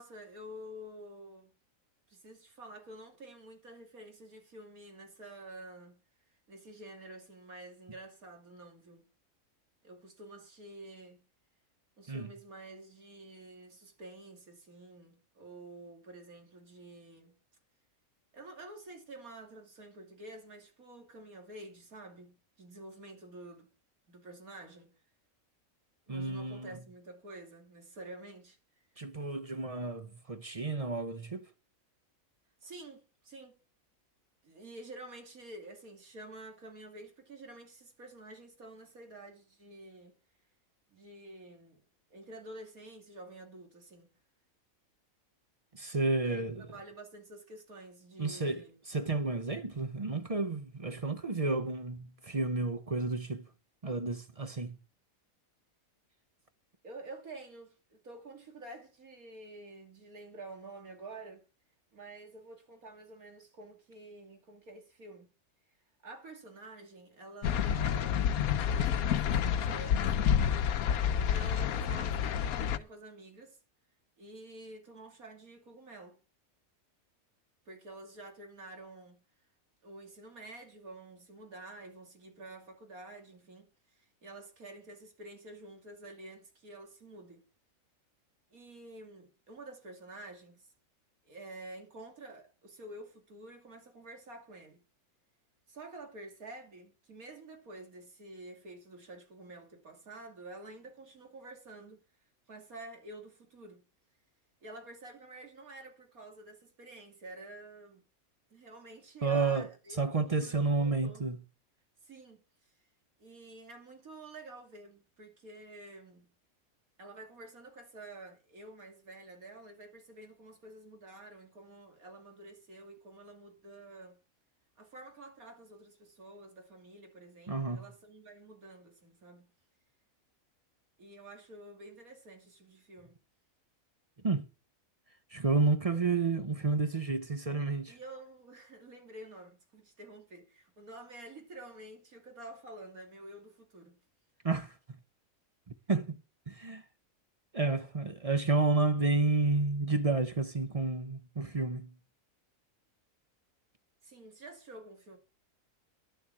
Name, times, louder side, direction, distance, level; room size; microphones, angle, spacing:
voice 1, 0.0-1.5 2.1-6.0 6.5-9.1 9.8-11.2 12.0-17.4 18.3-23.7 24.1-25.0 26.1-28.6 32.6-33.6 34.4-40.2 40.9-41.8 42.1-44.1 46.2-48.8 56.8-61.4 61.9-65.3 66.0-70.1 71.2-73.6 74.2-76.2 77.7-79.2 79.8-87.4 88.5-90.7 91.2-94.8 95.7-102.0 102.5-103.9 104.6-108.0 108.5-111.2 112.0-112.7 113.2-116.3 117.0-124.2 124.8-129.5 131.0-133.2 137.9-144.0 154.0-155.2, right 2 dB, 80° right, 3.1 m, -49 dB
voice 2, 26.1-26.7 29.0-31.4 45.7-46.6 48.2-53.5 53.8-54.8 109.2-109.7 110.0-111.4 127.5-127.8 134.2-134.4 135.3-138.0 144.4-144.8 145.9-146.2 146.5-146.8 147.5-151.9, right 3 dB, 30° right, 0.7 m, -31 dB
Rain on metal roof with distant thunder, 67.4-72.8, left 8 dB, 90° left, 1.2 m, -29 dB
11.0 x 6.9 x 6.0 m
omnidirectional pair, 1.5 m